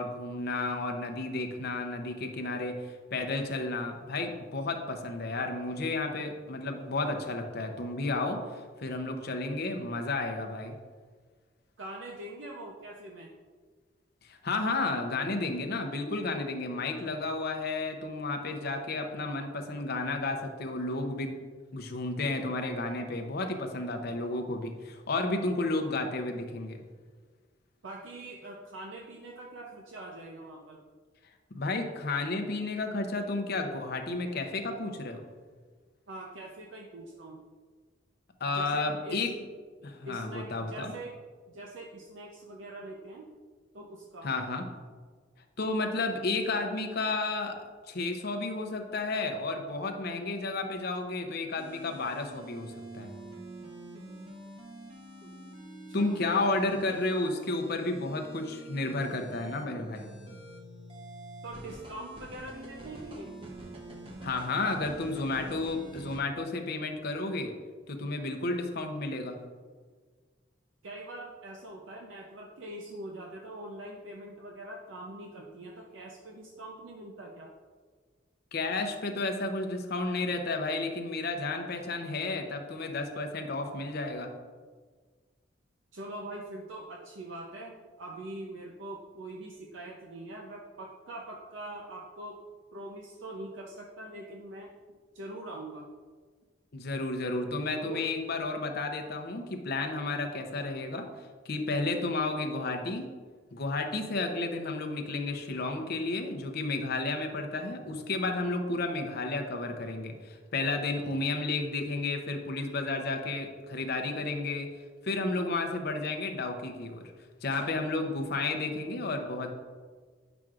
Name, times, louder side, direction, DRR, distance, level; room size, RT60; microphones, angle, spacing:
voice 1, 0.0-10.7 14.2-21.3 21.7-26.8 31.5-35.3 38.4-39.3 39.8-40.9 44.2-44.6 45.6-47.5 47.9-53.1 55.9-60.1 64.2-67.5 67.9-69.4 78.5-84.3 96.7-101.1 101.4-103.1 103.5-114.7 115.0-117.0 117.4-119.5, left 3 dB, 55° left, 4 dB, 0.7 m, -32 dB
voice 2, 11.8-13.3 27.8-30.8 36.1-37.4 38.5-39.3 40.0-41.2 41.5-43.3 43.7-44.3 55.9-56.5 61.4-63.3 70.8-77.5 85.9-92.4 92.7-94.7 95.1-95.9 97.8-98.1 115.1-115.5 117.5-117.7, right 1 dB, 75° right, -1 dB, 0.6 m, -43 dB
sound 1, 51.6-66.2, right 1 dB, 30° right, 0.9 m, -46 dB
9.0 x 5.9 x 2.5 m, 1.5 s
head